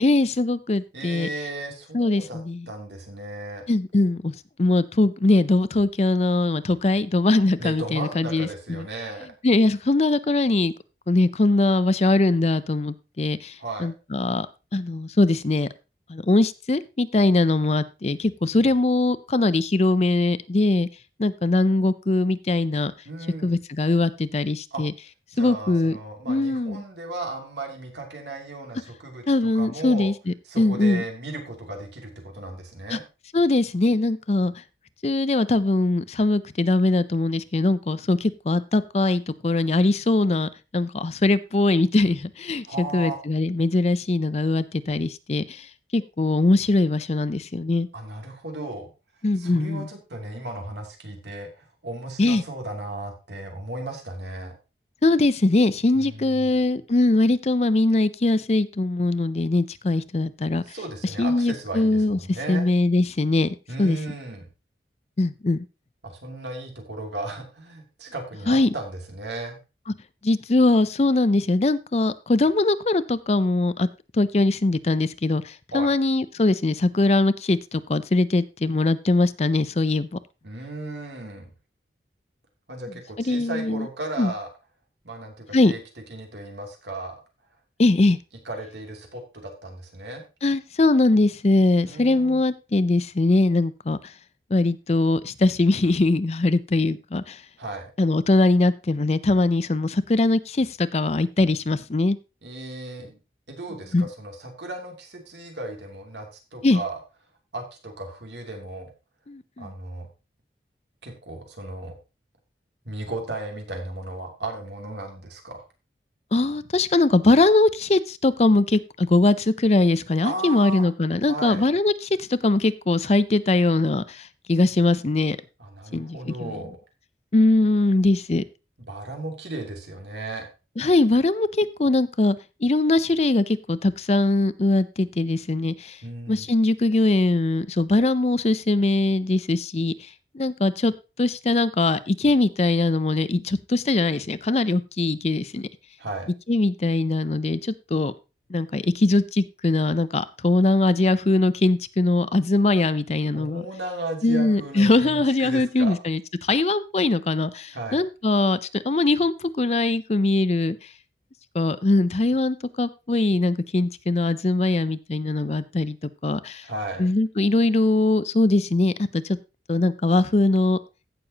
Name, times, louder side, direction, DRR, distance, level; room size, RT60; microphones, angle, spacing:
voice 1, 0.0-1.3 1.9-2.7 3.7-8.9 9.4-10.7 11.1-14.5 14.7-15.7 16.1-20.9 21.2-22.9 23.4-24.9 25.4-25.9 26.3-26.8 29.3-31.0 32.9-33.0 33.3-34.6 35.0-47.9 49.2-49.9 52.2-52.4 55.0-60.8 61.2-64.0 65.2-65.7 68.5-68.7 70.2-73.9 74.1-80.2 83.2-83.9 84.2-84.3 85.5-85.7 87.8-88.2 90.4-94.1 94.5-97.4 98.0-102.2 103.9-104.1 106.6-106.8 109.3-109.7 116.3-125.4 125.9-126.6 127.3-128.4 130.8-136.0 136.3-145.7 146.5-148.1 148.5-153.6 154.2-160.9 161.5-166.7 167.0-169.4 169.7-170.8, left 2 dB, 35° left, 16 dB, 0.5 m, -21 dB
voice 2, 0.9-2.4 2.7-3.6 7.6-9.3 13.6-13.9 23.0-23.6 24.7-24.8 25.3-30.1 30.5-33.0 42.6-43.2 47.9-48.9 49.4-54.5 55.9-56.6 60.7-62.7 63.7-64.5 66.0-69.6 75.7-76.0 80.4-81.5 82.7-84.5 85.0-85.8 86.1-87.2 88.5-90.2 91.8-92.4 97.6-97.9 102.4-103.2 103.5-107.0 107.5-108.9 109.6-110.1 111.0-111.9 112.8-115.6 120.2-120.9 121.3-121.6 125.6-126.8 128.9-130.5 136.0-136.5 146.0-146.3 153.3-155.9 157.7-158.0 166.7-167.0, right 2 dB, 80° right, 3 dB, 2.9 m, -35 dB
16.0 x 6.9 x 2.9 m, 0.29 s
head